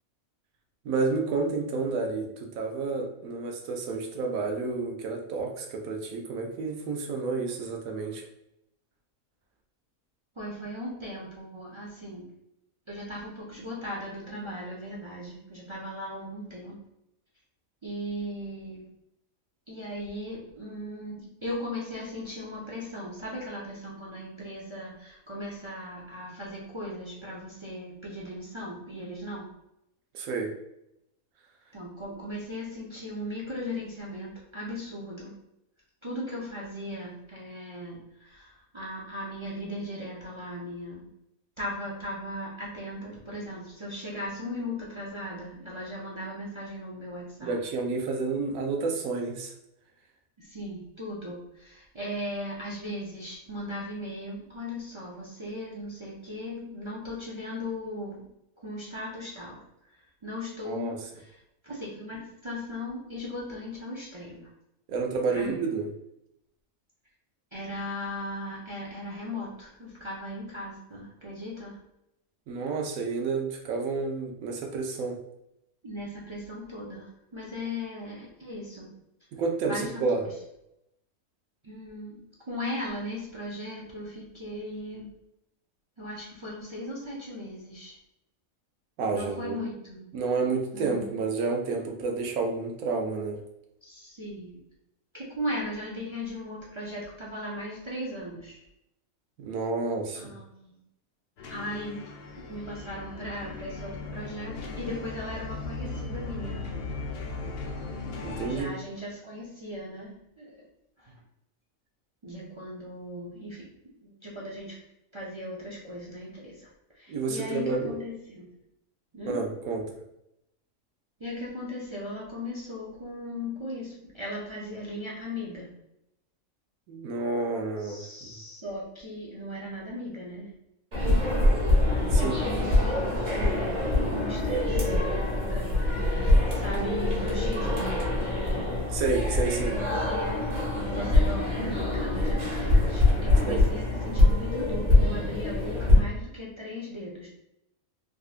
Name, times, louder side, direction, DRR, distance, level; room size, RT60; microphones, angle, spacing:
voice 1, 0.8-8.2 30.1-30.5 47.4-49.5 60.6-61.0 64.9-65.9 72.5-75.2 79.3-80.2 89.0-89.6 90.1-93.4 99.4-100.3 108.2-108.7 117.1-118.0 119.3-119.8 126.9-128.4 132.1-132.3 138.9-139.8 143.5-143.7, right 4 dB, 90° right, 2 dB, 1.1 m, -30 dB
voice 2, 10.4-12.3 12.9-16.8 17.8-18.9 19.7-29.5 31.7-35.3 36.0-41.1 41.6-47.6 50.4-58.2 58.6-64.4 65.3-65.6 67.5-71.8 75.8-78.9 79.6-80.2 81.6-82.2 82.5-85.1 86.0-88.0 89.1-90.1 90.7-91.1 93.8-94.6 95.1-98.6 100.2-100.7 101.5-102.0 102.5-106.6 108.5-110.7 111.0-111.1 112.2-113.6 114.0-114.8 115.1-118.5 119.1-119.4 121.2-125.7 127.8-130.5 132.2-135.0 135.4-138.0 139.7-147.3, left 1 dB, 50° right, -5 dB, 0.3 m, -38 dB
sound 1, 101.4-108.6, left 3 dB, 65° left, 0.6 m, -37 dB
sound 2, 130.9-146.0, left 2 dB, 35° right, 1.1 m, -24 dB
3.7 x 2.6 x 2.4 m, 0.82 s
omnidirectional pair, 1.4 m